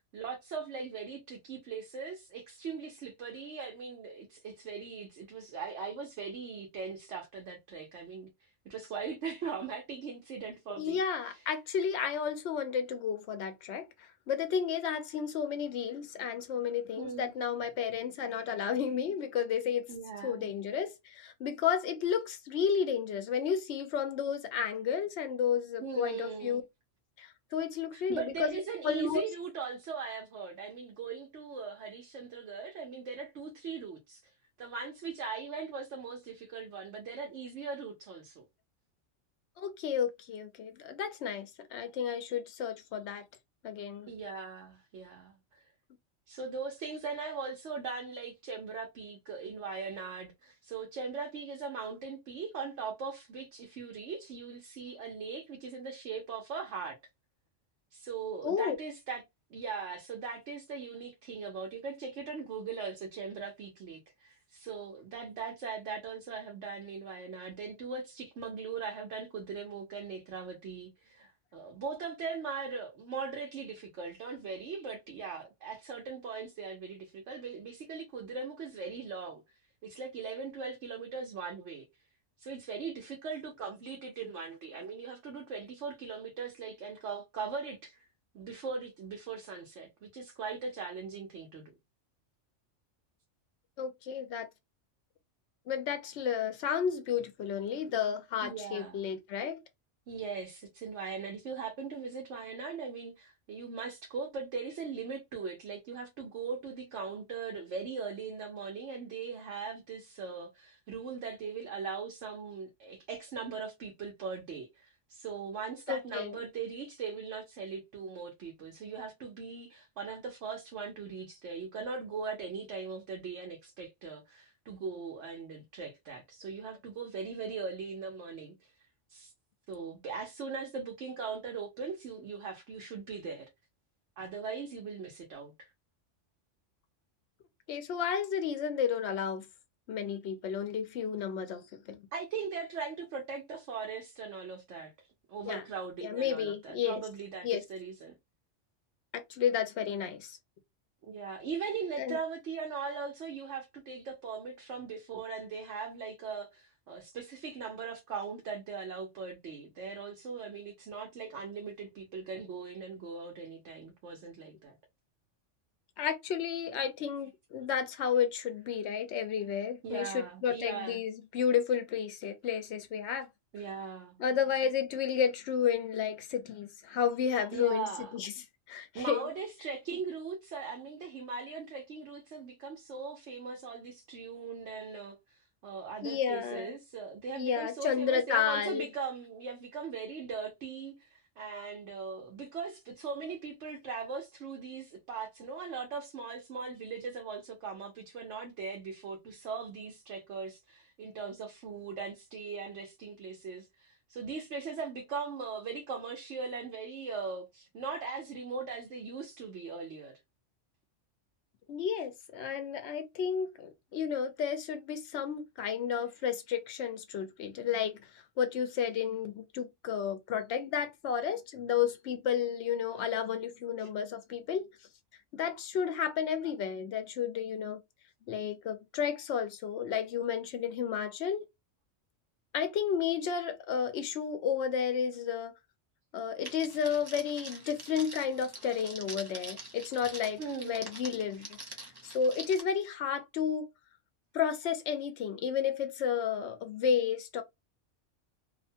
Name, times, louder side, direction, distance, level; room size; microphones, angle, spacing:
voice 1, 0.1-8.3 8.7-11.0 17.0-17.3 19.9-20.5 25.8-26.6 27.9-34.2 34.6-38.4 44.1-45.6 46.3-57.0 57.9-59.2 59.5-79.4 79.8-81.9 82.4-88.0 88.3-91.7 98.4-99.0 100.1-128.7 129.1-129.3 129.7-133.5 134.2-135.7 142.1-144.9 145.3-148.1 151.0-164.7 169.8-171.0 173.5-174.2 177.5-178.1 178.9-210.1 223.8-223.9 240.4-240.8 241.4-241.5, right 5 dB, 70° right, 1.0 m, -40 dB
voice 2, 10.8-13.9 14.3-19.9 20.2-26.6 27.2-28.5 28.8-29.2 39.6-43.3 43.6-44.1 58.4-58.8 93.8-94.5 95.7-99.6 115.9-116.3 137.7-139.5 139.9-142.0 145.5-145.6 146.0-147.0 147.4-147.6 149.1-150.4 152.0-152.2 166.0-173.3 174.2-178.3 178.7-179.3 186.0-186.7 187.4-188.9 211.7-218.1 218.4-224.7 225.3-227.8 228.3-231.5 232.5-235.5 236.1-240.4 240.7-241.6 242.0-243.7 244.3-247.4, left 7 dB, 70° left, 0.9 m, -32 dB
Crackle, 236.4-242.6, right 2 dB, 30° right, 0.5 m, -45 dB
2.7 x 2.1 x 2.6 m
omnidirectional pair, 1.3 m